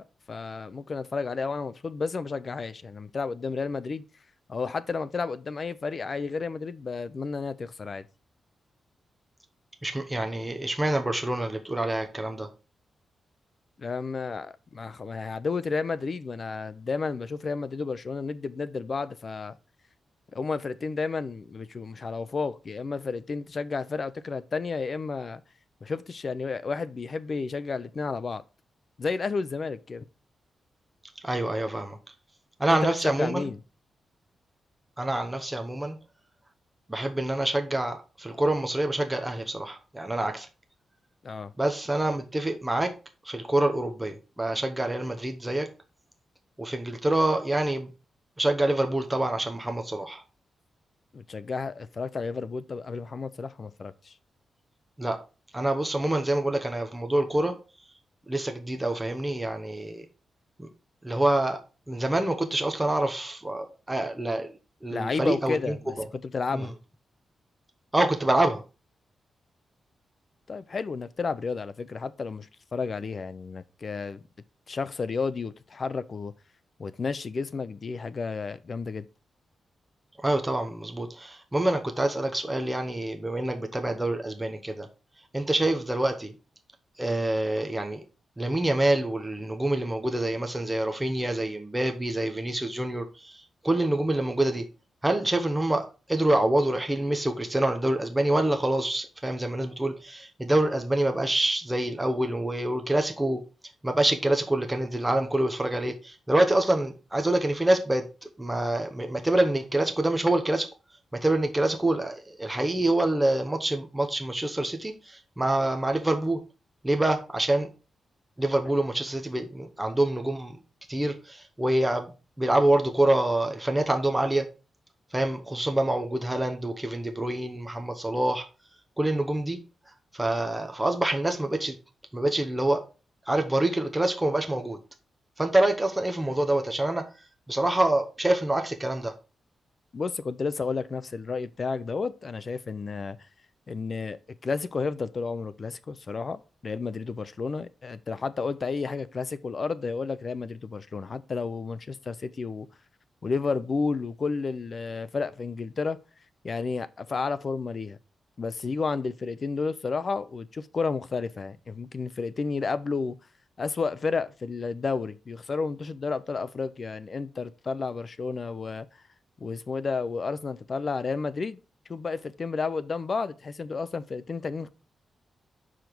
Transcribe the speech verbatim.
فممكن اتفرج عليها وانا مبسوط، بس ما بشجعهاش يعني. لما بتلعب قدام ريال مدريد او حتى لما بتلعب قدام اي فريق عادي غير ريال مدريد بتمنى انها تخسر عادي. مش م- يعني اشمعنى برشلونة اللي بتقول عليها الكلام ده؟ لما مع خ- مع عدوة ريال مدريد، وانا دايما بشوف ريال مدريد وبرشلونة ند بند لبعض، ف هما الفرقتين دايما مش مش على وفاق. يا اما الفرقتين تشجع الفرقة وتكره التانية، يا اما ما شفتش يعني واحد بيحب يشجع الاتنين على بعض، زي الاهلي والزمالك كده. ايوه ايوه فاهمك. انا عن انت نفسي بتشجع عموما مين؟ انا عن نفسي عموما بحب ان انا اشجع في الكرة المصرية، بشجع الاهلي بصراحة، يعني انا عكسك. اه. بس انا متفق معاك في الكرة الاوروبية، بشجع ريال مدريد زيك. وفي انجلترا يعني بشجع ليفربول طبعا عشان محمد صلاح. بتشجع اتفرجت على ليفربول طب قبل محمد صلاح وما اتفرجتش؟ لا، انا بص عموما زي ما بقول لك، انا في موضوع الكوره لسه جديد او فاهمني يعني. اللي هو من زمان ما كنتش اصلا اعرف آه، لا- لعيبة الفريق او اتنين وكده بس كوره. كنت بتلعبها. مم. اه كنت بلعبها. طيب حلو انك تلعب رياضة على فكرة، حتى لو مش بتتفرج عليها يعني. انك آه، شخص رياضي وبتتحرك و... وتمشي جسمك، دي حاجة جامدة جدا. ايوه طبعا مظبوط. المهم انا كنت عايز اسالك سؤال، يعني بما انك بتتابع الدوري الاسباني كده، انت شايف دلوقتي آه يعني لامين يامال والنجوم اللي موجوده، زي مثلا زي رافينيا، زي مبابي، زي فينيسيوس جونيور، كل النجوم اللي موجوده دي، هل شايف ان هم قدروا يعوضوا رحيل ميسي وكريستيانو عن الدوري الاسباني، ولا خلاص فاهم زي ما الناس بتقول الدوري الاسباني ما بقاش زي الاول، و- والكلاسيكو ما بقاش الكلاسيكو اللي كانت العالم كله بيتفرج عليه دلوقتي؟ اصلا عايز اقول لك ان في ناس بقت ما معتبره ان الكلاسيكو ده مش هو الكلاسيكو، معتبره ان الكلاسيكو الحقيقي هو الماتش ماتش مانشستر سيتي مع مع ليفربول. ليه بقى؟ عشان ليفربول ومانشستر سيتي بي- عندهم نجوم كتير، وبيلعبوا برضه كرة الفنيات عندهم عالية، فاهم؟ خصوصا بقى مع وجود هالاند وكيفن دي بروين محمد صلاح، كل النجوم دي. ف... فاصبح الناس ما بقتش ما بقتش اللي هو عارف بريق الكلاسيكو ما بقاش موجود. فانت رايك اصلا ايه في الموضوع دوت؟ عشان انا بصراحة شايف انه عكس الكلام ده. بص، كنت لسه اقول لك نفس الرأي بتاعك دوت. انا شايف ان ان الكلاسيكو هيفضل طول عمره كلاسيكو الصراحة. ريال مدريد وبرشلونة، انت لو حتى قلت اي حاجة كلاسيكو الارض هيقول لك ريال مدريد وبرشلونة. حتى لو مانشستر سيتي و... وليفربول وكل الفرق في انجلترا يعني في اعلى فورمة ليها، بس يجوا عند الفرقتين دول الصراحة وتشوف كرة مختلفة. يعني ممكن الفرقتين يقابلوا أسوأ فرق في الدوري بيخسروا منتوش دوري أبطال أفريقيا. يعني إنتر تطلع برشلونة و... واسمه إيه ده، وارسنال تطلع ريال مدريد. شوف بقى الفرقتين بيلعبوا قدام بعض تحس ان دول اصلا فرقتين تانيين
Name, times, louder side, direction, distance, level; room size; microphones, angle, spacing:
voice 1, 0.0-4.0 4.5-8.0 13.8-19.5 20.3-25.4 25.8-28.4 29.0-30.0 32.7-33.6 41.2-41.5 51.1-54.1 64.9-66.0 66.2-66.7 70.5-74.2 74.7-76.3 76.8-79.1 139.9-143.2 143.7-152.7 153.2-156.0 156.4-158.0 158.4-163.2 163.6-168.9 169.4-171.6 171.9-174.7, left 4 dB, 35° left, 0.5 m, -31 dB
voice 2, 9.8-12.5 31.2-32.0 32.6-33.5 35.0-36.0 36.9-40.5 41.6-42.9 43.2-45.7 46.6-47.9 48.4-50.2 55.0-55.2 55.5-57.5 58.3-60.1 60.6-60.7 61.0-61.6 61.9-64.5 64.8-65.8 66.5-66.7 67.9-68.6 80.2-84.9 85.3-86.3 87.0-88.0 88.4-94.6 95.0-103.4 103.8-108.0 108.4-110.7 111.1-116.4 116.8-117.7 118.4-120.6 120.9-122.1 122.4-124.5 125.1-128.4 129.0-129.6 130.1-131.8 132.1-132.8 133.3-134.8 135.4-137.0 137.5-139.1, right 1 dB, 10° right, 0.8 m, -26 dB
5.2 x 5.0 x 6.0 m
wide cardioid pair, 165°, 0 cm